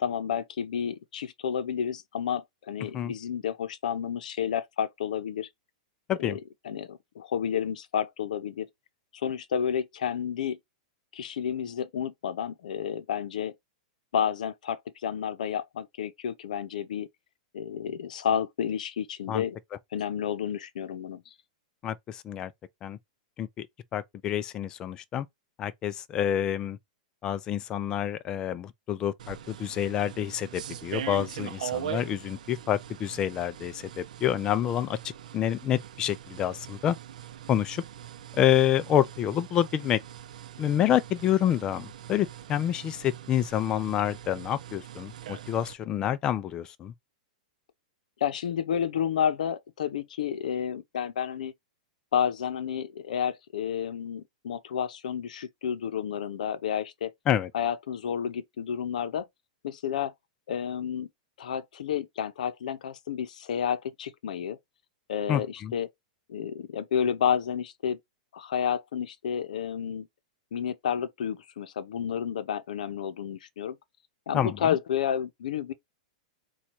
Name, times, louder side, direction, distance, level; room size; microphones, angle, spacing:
voice 1, 0.0-5.5 6.2-6.4 6.6-8.7 9.2-10.6 11.1-13.5 14.1-17.1 17.5-19.6 19.9-21.2 48.2-51.5 52.1-57.1 57.5-59.3 59.6-60.1 60.5-61.1 61.4-64.6 65.1-65.9 66.3-68.0 68.3-70.1 70.5-73.8 74.3-75.7, left 8 dB, 75° left, 0.7 m, -30 dB
voice 2, 21.8-22.5 22.8-23.0 23.4-23.7 23.9-25.3 25.6-26.8 27.2-35.0 35.3-37.0 37.5-37.8 38.3-40.0 40.6-46.9 57.3-57.5 65.3-65.7 74.3-74.8, left 10 dB, 20° left, 0.3 m, -28 dB
Hallway with Water Fountain Noise, 29.2-45.7, right 11 dB, 75° right, 0.5 m, -42 dB
4.0 x 2.3 x 4.5 m
supercardioid pair, 170°, 4 cm